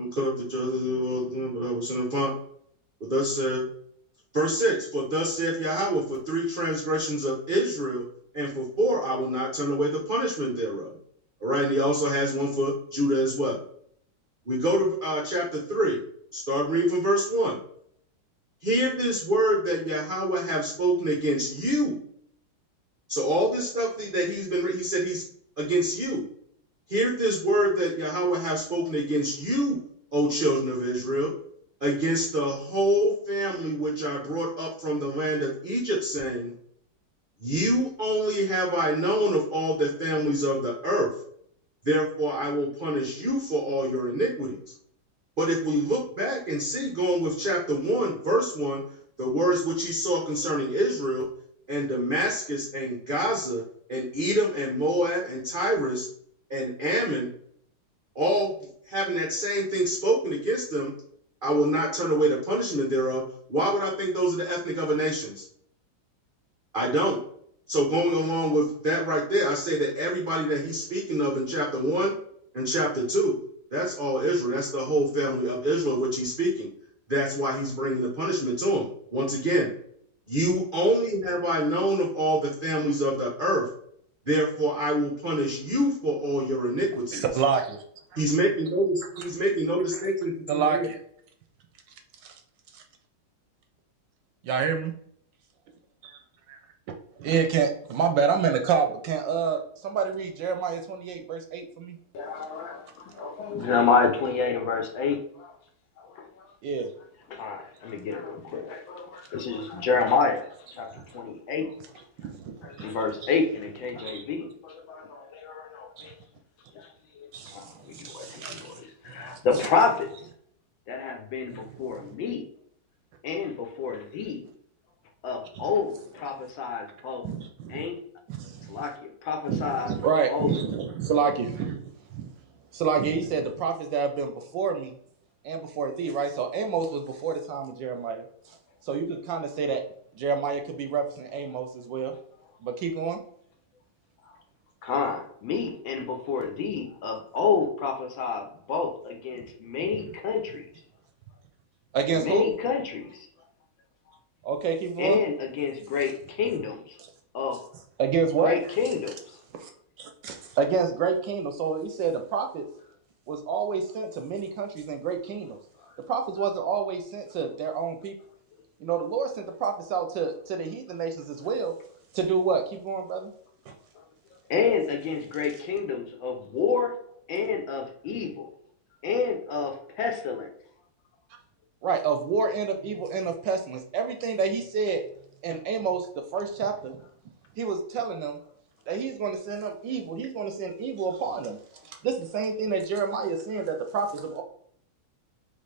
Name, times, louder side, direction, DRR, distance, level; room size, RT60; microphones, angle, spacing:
voice 1, 0.0-2.3 3.0-3.6 4.3-8.0 8.3-11.0 11.4-13.6 14.5-16.0 16.3-17.6 18.6-22.0 23.1-25.2 25.6-26.2 26.9-29.8 30.1-31.3 31.8-36.5 37.4-41.1 41.8-44.6 45.4-48.8 49.2-51.3 51.7-53.6 53.9-56.1 56.5-57.3 58.1-58.5 58.9-60.9 61.4-63.2 63.5-65.4 66.7-67.2 67.7-72.1 72.5-73.3 73.7-76.7 77.1-79.7 80.3-83.7 84.3-87.3 88.2-90.9, right 1 dB, 60° right, -2 dB, 0.5 m, -26 dB
voice 2, 87.1-87.8 89.2-89.3 90.5-91.0 92.2-92.3 92.7-92.8 94.4-94.9 96.0-96.2 97.2-102.0 106.6-106.9 112.2-112.9 113.2-113.3 114.0-114.2 116.0-116.1 117.3-118.8 119.1-119.4 121.5-122.1 125.5-125.6 127.2-127.9 128.3-128.8 129.5-131.8 132.1-132.3 132.7-134.9 135.4-138.3 138.8-139.8 140.1-142.1 142.6-143.2 151.9-152.5 154.4-155.2 158.0-158.6 159.6-159.7 160.0-162.6 163.3-165.6 166.1-168.1 168.8-171.7 172.1-173.3 173.7-173.8 181.8-185.0 185.4-186.1 186.3-187.0 187.6-188.4 188.9-191.6 191.8-194.4, right 6 dB, 75° right, 5 dB, 1.2 m, -28 dB
voice 3, 102.1-105.5 106.0-106.5 107.3-111.6 112.6-116.1 116.7-120.1 120.9-122.4 123.2-124.4 125.2-127.2 127.7-128.0 128.7-129.9 130.3-130.5 144.8-150.6 152.1-153.3 155.0-157.0 157.3-157.6 158.4-159.4 174.5-176.9 177.3-178.5 179.0-180.5, left 5 dB, 75° left, 4 dB, 1.5 m, -28 dB
4.1 x 3.2 x 3.3 m, 0.65 s
omnidirectional pair, 2.2 m